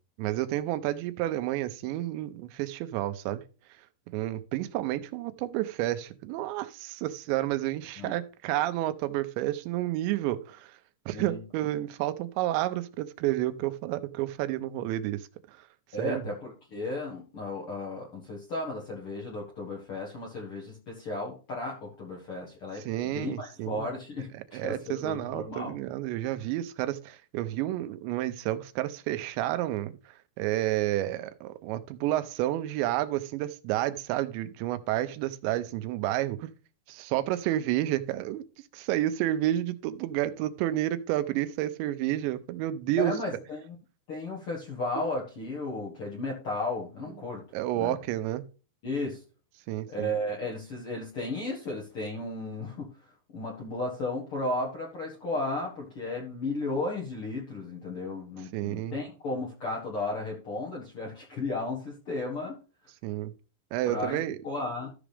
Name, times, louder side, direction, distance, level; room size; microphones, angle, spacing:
voice 1, 0.2-3.4 4.1-10.8 11.1-15.3 16.0-16.2 22.9-23.9 24.5-29.9 30.4-36.5 36.9-38.4 38.7-43.1 45.0-45.1 47.5-48.4 49.7-50.1 58.5-59.0 63.0-63.3 63.7-64.4, right 14 dB, 90° right, 3.0 m, -30 dB
voice 2, 15.9-25.7 43.0-43.7 44.1-47.4 47.7-48.0 48.8-49.2 49.9-52.9 53.3-62.6 63.9-64.9, left 2 dB, 55° left, 1.5 m, -34 dB
14.0 x 6.1 x 3.4 m
omnidirectional pair, 5.1 m